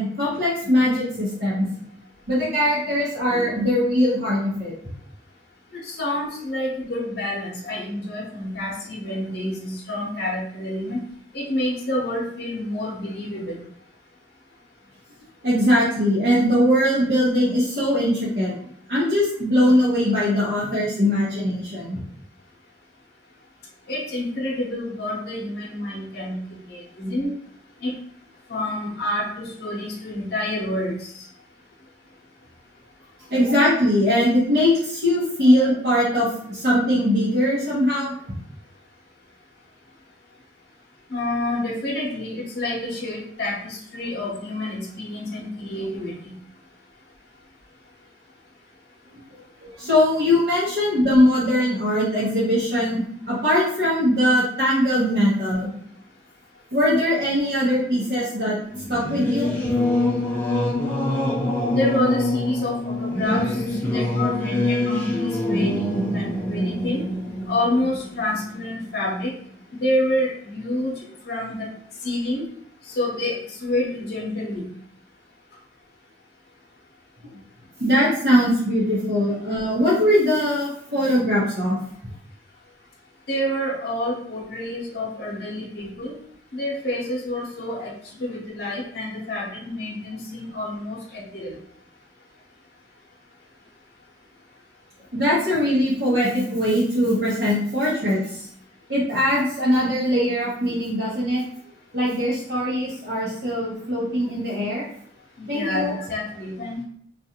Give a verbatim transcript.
complex magic systems, but the characters are the real heart of it. It sounds like a good balance. I enjoy fantasy when there is a strong character element. It makes the world feel more believable. Exactly, and the world building is so intricate. I'm just blown away by the author's imagination. It's incredible what the human mind can create, isn't it? From art to stories to entire worlds. Exactly, and it makes you feel part of something bigger somehow. Uh, definitely, it's like a shared tapestry of human experience and creativity. So, you mentioned the modern art exhibition. Apart from the tangled metal, were there any other pieces that stuck with you? There was a series of photographs that were printed on these very, very thin, almost transparent fabric. They were huge from the ceiling, so they swayed gently. That sounds beautiful. Uh, what were the photographs of? They were all portraits of elderly people. Their faces were so etched with life, and the fabric made them seem almost ethereal. That's a really poetic way to present portraits. It adds another layer of meaning, doesn't it? Like their stories are still floating in the air. Thank Yeah, you. exactly.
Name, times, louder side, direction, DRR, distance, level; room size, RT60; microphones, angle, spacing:
voice 1, 0.0-1.7 2.3-4.7 15.4-18.5 18.9-22.0 33.3-38.1 49.3-55.7 56.7-58.6 58.9-59.5 77.8-81.8 95.1-98.5 98.9-101.4 101.9-104.8 105.5-106.0, equal, 65° right, -9 dB, 0.9 m, -21 dB
voice 2, 5.7-11.0 11.3-13.6 23.9-26.4 26.7-27.3 27.8-27.9 28.5-31.1 41.1-46.1 61.7-63.5 63.9-67.0 67.5-69.3 69.7-70.9 71.2-71.7 72.0-72.4 72.9-74.7 83.3-86.1 86.5-87.9 88.2-91.6 105.4-106.8, left 1 dB, 65° left, -5 dB, 0.7 m, -28 dB
Singing / Musical instrument, 58.7-68.8, left 1 dB, 10° left, 0.4 m, -25 dB
2.4 x 2.3 x 2.8 m, 0.63 s
head